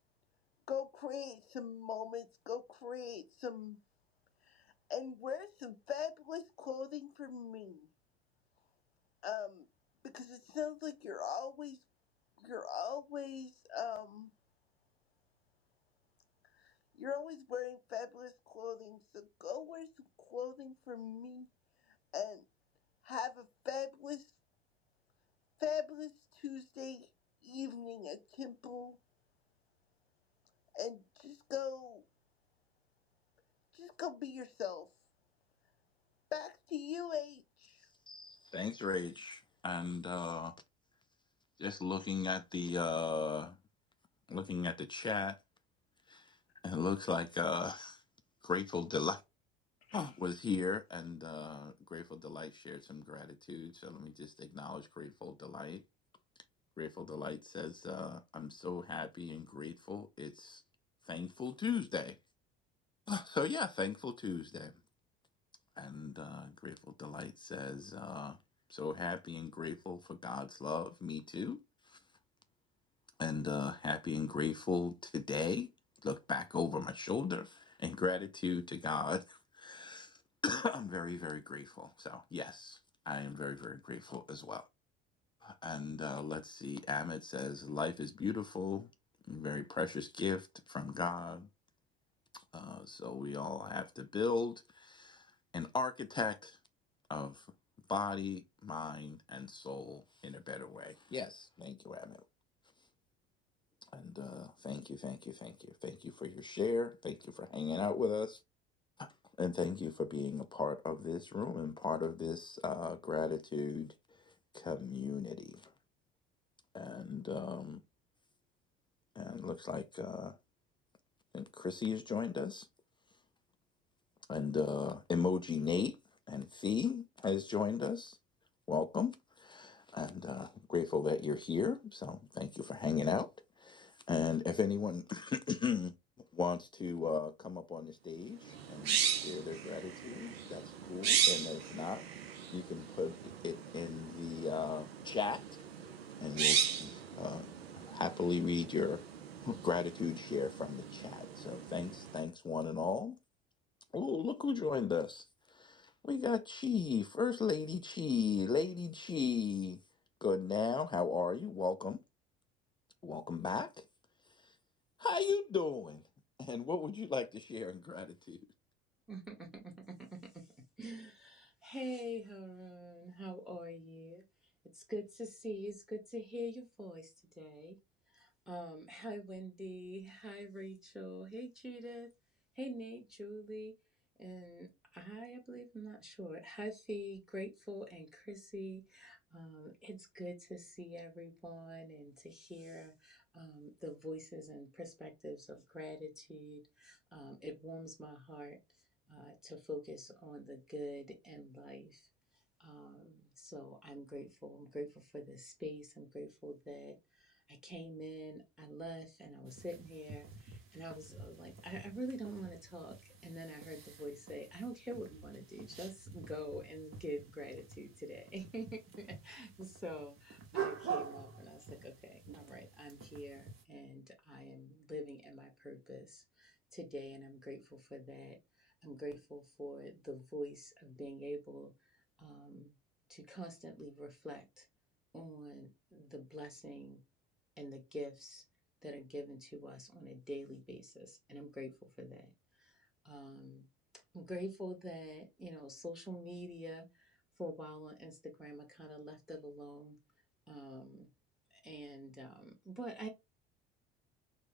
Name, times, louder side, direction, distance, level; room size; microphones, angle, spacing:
voice 1, 0.7-3.8 4.9-7.9 9.2-9.7 10.1-11.8 12.4-14.3 16.6-16.7 17.0-19.9 20.2-21.5 22.1-22.4 23.0-24.2 25.6-27.1 27.4-29.0 30.7-32.0 33.7-34.9 36.3-37.8 49.9-50.1, left 8 dB, 90° left, 0.6 m, -41 dB
voice 2, 38.1-40.5 41.6-43.6 44.3-45.4 46.1-46.3 46.6-48.0 48.4-49.2 49.9-55.8 56.8-60.6 61.1-62.2 63.1-64.7 65.8-68.4 68.7-71.6 71.9-72.0 73.2-75.7 76.0-80.2 80.4-82.8 83.1-84.7 85.4-88.9 89.3-91.5 92.3-95.3 95.5-96.6 97.1-97.5 97.9-102.2 103.9-108.4 109.0-109.1 109.4-113.9 114.5-115.7 116.7-117.8 119.2-120.4 121.3-122.7 124.3-126.0 126.3-128.2 128.7-133.3 133.6-135.9 136.3-142.0 142.5-143.2 143.4-145.4 146.2-149.0 149.4-153.2 153.9-159.8 160.2-162.0 163.0-163.7 164.4-164.5 165.0-166.0 166.4-168.4, left 5 dB, 15° left, 0.3 m, -37 dB
sound 1, 138.4-152.2, right 8 dB, 85° right, 0.6 m, -37 dB
voice 3, 169.1-174.2 174.7-177.8 178.1-182.1 182.5-183.7 184.2-198.6 199.1-202.1 202.6-231.7 232.2-232.7 233.1-234.7 235.1-237.0 237.6-238.4 238.8-242.3 242.6-243.7 244.1-250.0 250.5-251.1 251.5-253.1, equal, ahead, 1.2 m, -47 dB
sound 2, 209.5-223.6, right 6 dB, 45° right, 1.2 m, -47 dB
4.4 x 2.3 x 3.4 m
figure-of-eight pair, 65°, 30 cm